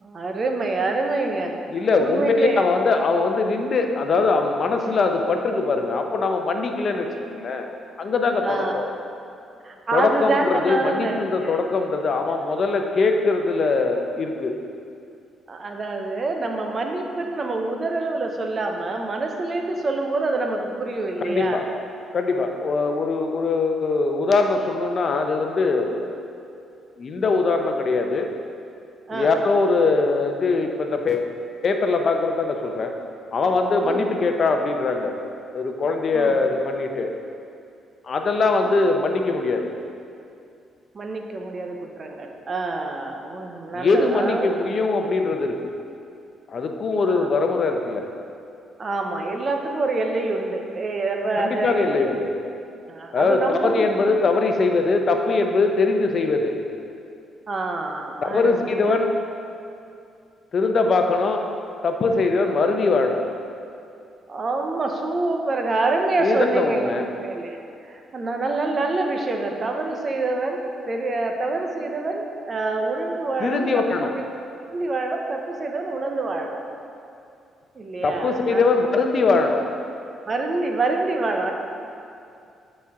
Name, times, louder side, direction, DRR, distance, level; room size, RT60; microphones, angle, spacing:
voice 1, 0.0-1.5 2.0-2.7 8.4-8.8 9.6-11.6 15.5-21.6 29.1-29.4 33.8-34.1 36.1-36.4 38.5-38.7 40.9-44.5 47.1-47.3 48.8-52.3 52.9-54.0 57.5-58.9 64.3-67.6 67.9-70.6 70.9-73.8 74.2-74.3 74.7-76.6 77.7-78.7 80.3-81.5, right 3 dB, 40° right, 3 dB, 0.8 m, -26 dB
voice 2, 1.7-7.7 8.0-8.9 9.9-14.5 21.2-21.6 22.1-26.2 26.6-26.7 27.0-28.3 29.1-31.3 31.6-32.9 33.3-35.1 35.5-37.1 38.0-39.7 43.7-45.7 46.5-48.1 51.4-52.4 53.1-56.6 58.2-59.1 60.5-61.4 61.8-63.2 66.2-67.1 73.4-74.1 78.0-79.6, left 3 dB, 50° left, 4 dB, 0.7 m, -22 dB
8.3 x 4.3 x 4.9 m, 2.5 s
cardioid pair, 90°, 0 cm